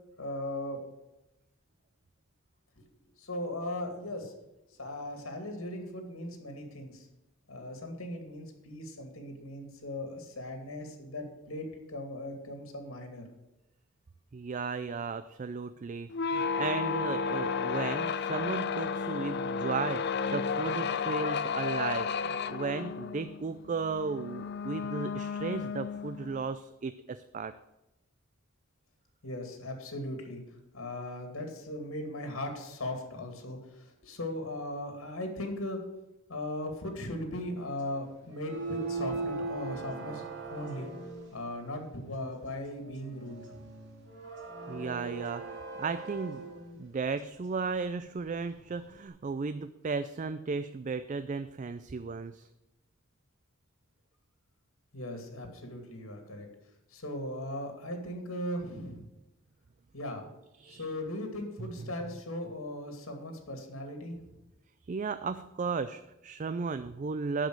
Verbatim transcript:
Uh, so uh, yes, sa- silence during food means many things. Uh, something it means peace, something it means uh, sadness. That plate com- uh, comes a minor. Yeah, yeah, absolutely. And uh, when someone cooks with joy, the food feels alive. When they cook uh, with stress, the food lost its spark. Yes, absolutely. Uh, that's uh, made my heart soft also. So uh, I think uh, uh, food should be uh, made with softness, uh, softness only, uh, not uh, by being rude. Yeah, yeah. I think that's why restaurants uh, with passion taste better than fancy ones. Yes, absolutely, you are correct. So uh, I think, uh, yeah. So do you think food styles show uh, someone's personality? Yeah, of course. Someone who loves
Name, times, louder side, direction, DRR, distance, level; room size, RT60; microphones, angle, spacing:
voice 1, 0.2-0.8 3.2-4.3 4.8-7.1 7.5-13.2 29.2-30.4 30.7-35.8 36.3-40.2 40.5-40.9 41.3-43.5 54.9-56.5 56.9-59.1 59.9-60.2 60.7-64.4, left 1 dB, 85° left, 4 dB, 2.2 m, -38 dB
voice 2, 14.3-27.5 44.7-46.4 46.8-52.5 60.6-60.9 61.6-61.9 64.9-67.5, right 4 dB, 35° right, 12 dB, 0.4 m, -35 dB
sound 1, 16.1-26.4, left 5 dB, 55° left, 0.6 m, -33 dB
sound 2, 38.3-41.4 42.8-46.8, right 3 dB, 60° right, 2.4 m, -39 dB
11.5 x 5.1 x 7.7 m, 0.96 s
head